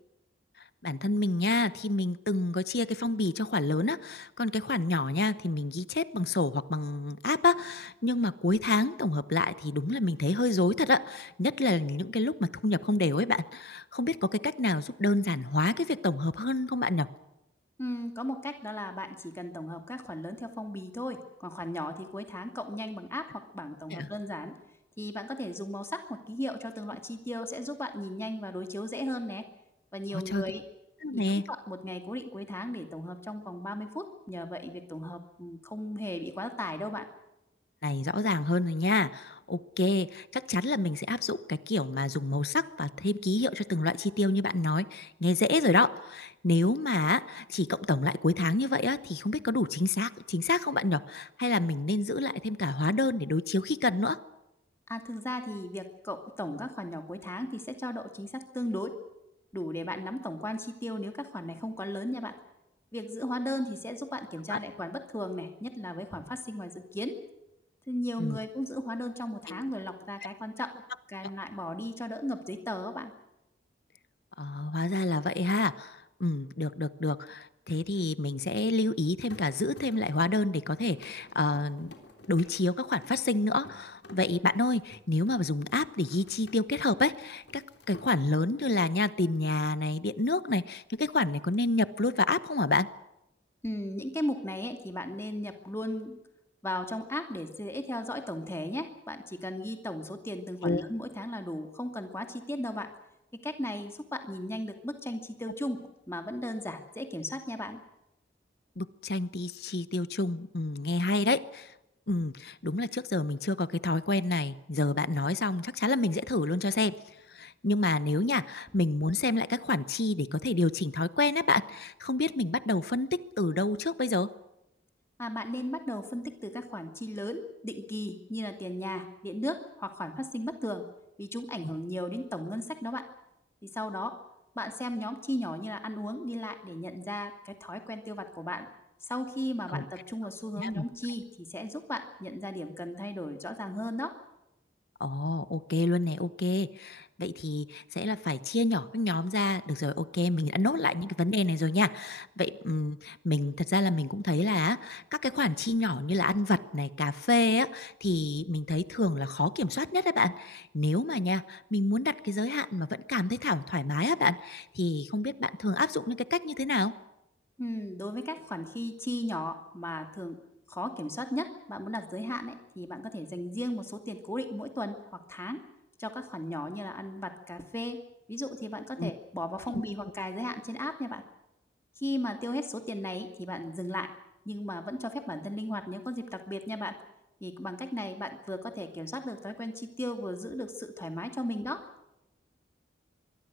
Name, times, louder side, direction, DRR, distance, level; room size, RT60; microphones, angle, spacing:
voice 1, 0.8-17.1 23.9-24.1 30.1-30.4 31.0-31.4 37.8-54.2 64.5-64.6 68.2-68.4 69.5-69.6 74.4-81.9 82.3-92.9 100.6-100.8 108.8-111.7 112.1-116.9 117.3-123.1 123.4-124.3 139.7-139.8 140.6-140.8 145.0-166.9 179.0-179.1 179.7-179.8, left 2 dB, 60° left, 16 dB, 1.0 m, -28 dB
voice 2, 17.8-24.5 25.0-29.4 29.9-30.6 31.1-37.1 54.9-59.0 59.5-62.4 62.9-67.2 67.9-70.8 71.1-73.1 93.6-96.2 96.6-102.9 103.4-105.8 106.1-107.8 125.2-130.8 131.2-133.1 133.6-134.2 134.6-138.7 139.0-144.1 167.6-170.4 170.7-175.6 176.0-178.0 178.3-181.2 182.0-184.1 184.5-187.0 187.4-191.8, left 1 dB, 15° left, 6 dB, 2.5 m, -36 dB
sound 1, 79.3-86.8 87.1-88.1 90.8-91.6, left 2 dB, 80° left, 3.5 m, -52 dB
25.0 x 22.5 x 6.3 m, 0.89 s
head